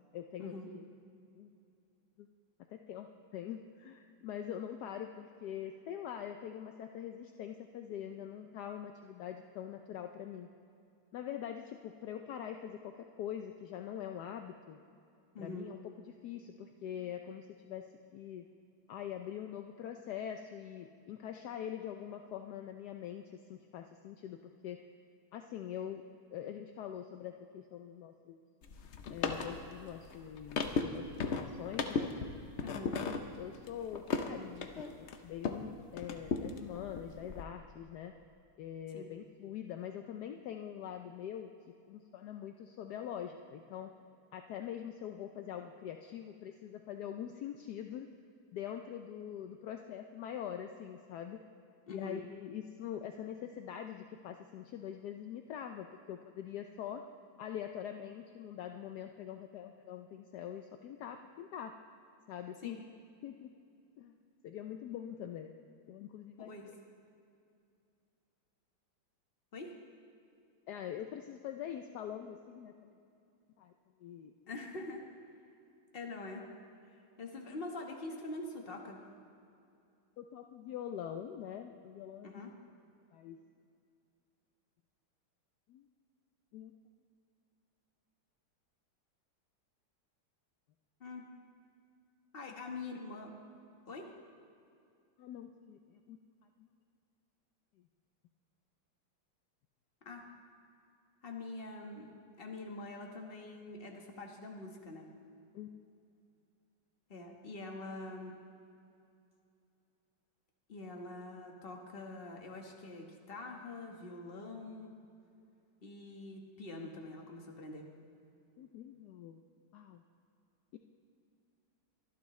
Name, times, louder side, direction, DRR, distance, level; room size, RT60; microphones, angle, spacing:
voice 1, 0.1-0.8 1.4-1.5 2.2-2.3 2.9-10.5 11.1-14.8 15.4-18.5 18.9-24.8 25.3-26.0 26.3-28.4 29.1-32.1 32.8-38.1 38.6-41.5 41.9-43.9 44.3-48.1 48.5-51.4 51.9-57.0 57.4-61.7 62.3-62.8 63.2-63.5 64.0-64.1 64.4-65.5 65.9-66.7 70.7-73.0 73.6-73.7 74.0-74.3 80.2-82.5 83.1-83.4 85.7-85.9 86.5-86.7 95.2-96.2 96.6-96.7 105.5-105.9 118.6-119.4 119.7-120.0 120.7-120.8, left 9 dB, 75° left, 5 dB, 0.9 m, -44 dB
voice 2, 15.3-15.7 32.6-32.9 38.9-39.1 51.9-52.2 62.6-62.8 66.4-66.7 69.5-69.7 74.5-75.0 75.9-76.5 77.2-79.0 82.2-82.5 91.0-91.3 92.3-93.3 93.8-94.1 100.0-100.2 101.2-102.1 102.4-105.1 107.1-108.3 110.7-114.9 115.8-117.9, left 2 dB, 30° left, 1 dB, 1.4 m, -45 dB
sound 1, 28.6-35.7 36.0-37.4, left 5 dB, 90° left, 0.6 m, -37 dB
24.0 x 11.5 x 3.2 m, 2.6 s
omnidirectional pair, 2.3 m